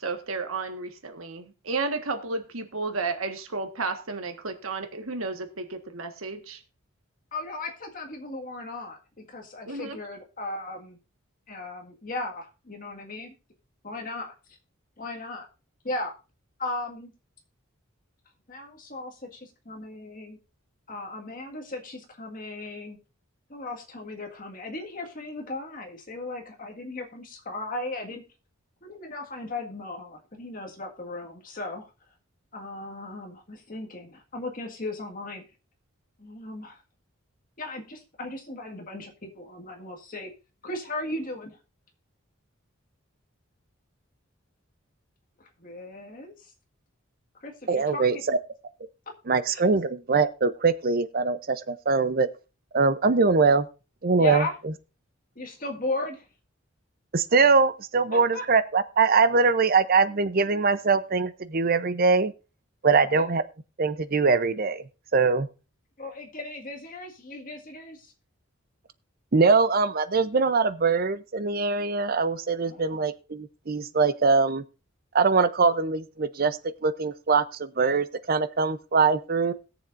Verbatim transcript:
So if they're on recently, and a couple of people that I just scrolled past them and I clicked on it, who knows if they get the message. Oh no, I clicked on people who weren't on because I mm-hmm. figured, um, um, yeah, you know what I mean? Why not? Why not? Yeah. Um, now Saul said she's coming. Uh, Amanda said she's coming. Who else told me they're coming? I didn't hear from any of the guys. They were like, I didn't hear from Sky. I didn't, I don't even know if I invited Mohawk, but he knows about the room. So, um, I'm thinking. I'm looking to see who's online. Um, yeah, I just, I just invited a bunch of people online. We'll see. Chris, how are you doing? Chris? Chris, if hey, you're I'm talking... great. So my screen goes black so quickly if I don't touch my phone, but um, I'm doing well. Doing yeah? well. You're still bored? Still, still bored as crap. I, I literally, like, I've been giving myself things to do every day, but I don't have anything to do every day. So. Well, get any visitors? New visitors? No, um, there's been a lot of birds in the area. I will say there's been like these, these like um. I don't want to call them these majestic looking flocks of birds that kind of come fly through.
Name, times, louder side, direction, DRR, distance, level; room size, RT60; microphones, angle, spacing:
voice 1, 0.0-6.6 9.7-10.0, right 3 dB, 85° right, 6 dB, 1.5 m, -32 dB
voice 2, 7.3-11.0 11.5-13.3 13.8-14.3 15.0-15.5 15.8-16.1 16.6-17.1 18.5-20.4 20.9-23.0 23.5-28.2 28.8-31.9 32.5-35.4 36.2-36.8 37.6-40.3 40.6-41.6 45.6-46.5 47.4-48.2 49.5-49.6 54.2-54.5 55.4-56.3 58.1-58.4 62.9-63.3 66.0-68.1 72.7-73.0, left 2 dB, 40° left, 2 dB, 1.8 m, -36 dB
voice 3, 47.7-48.4 49.3-52.3 52.7-53.7 54.0-54.7 57.1-62.3 62.8-63.4 63.8-64.8 65.1-65.5 69.3-74.6 75.1-79.5, right 4 dB, 45° right, 13 dB, 0.7 m, -22 dB
20.5 x 7.1 x 2.6 m, 0.32 s
head